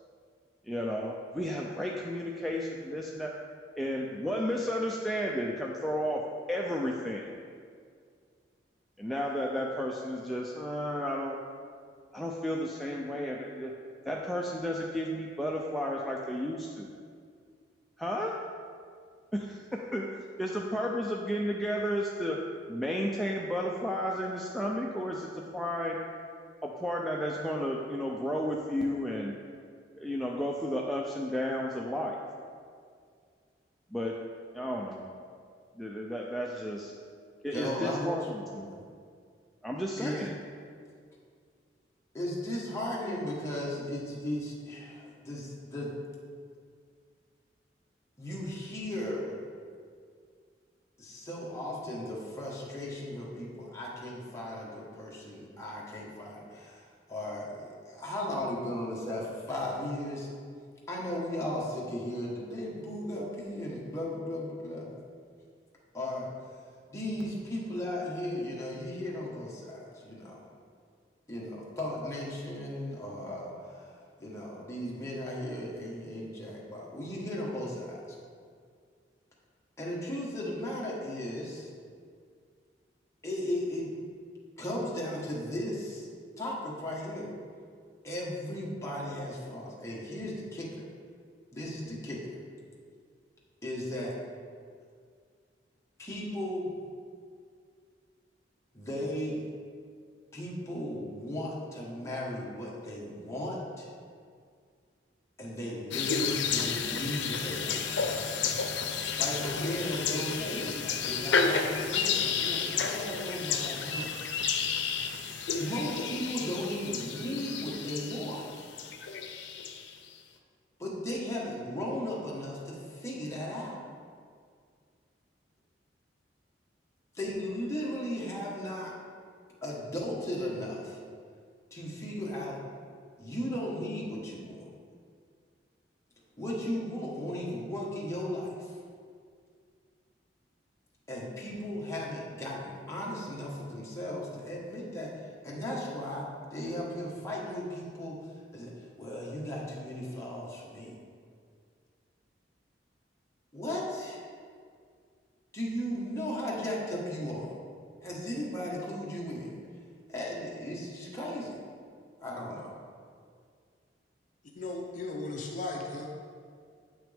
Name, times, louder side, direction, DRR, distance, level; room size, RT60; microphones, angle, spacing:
voice 1, 0.7-3.4 3.8-7.2 9.0-11.4 12.1-13.7 14.0-16.9 18.0-18.4 19.3-20.1 20.4-22.4 22.7-26.0 26.6-29.4 30.0-32.2 33.9-34.1 34.5-35.1 35.7-36.9 37.4-38.7 39.6-40.3, equal, ahead, -3 dB, 0.4 m, -33 dB
voice 2, 37.5-38.8 40.0-40.3 42.1-46.0 48.2-49.4 51.0-60.3 60.9-64.9 65.9-66.3 66.9-70.5 71.3-73.9 74.2-78.0 79.8-81.7 83.2-84.0 84.6-86.1 86.4-87.3 88.0-90.9 91.5-92.4 93.6-94.2 96.0-96.7 98.7-99.5 100.3-103.9 105.4-107.9 109.2-114.6 115.6-118.6 120.8-123.8 127.1-128.9 129.6-131.0 131.7-132.6 133.2-134.7 136.4-138.8 141.1-148.2 148.5-151.0 153.5-154.2 155.5-157.6 158.0-159.5 160.1-161.6 162.2-162.7, left 1 dB, 15° left, -5 dB, 1.4 m, -36 dB
sound 1, 105.9-119.9, left 5 dB, 85° left, 0.6 m, -31 dB
voice 3, 164.5-166.1, left 2 dB, 45° left, 0 dB, 0.6 m, -36 dB
8.2 x 6.1 x 3.5 m, 2.1 s
head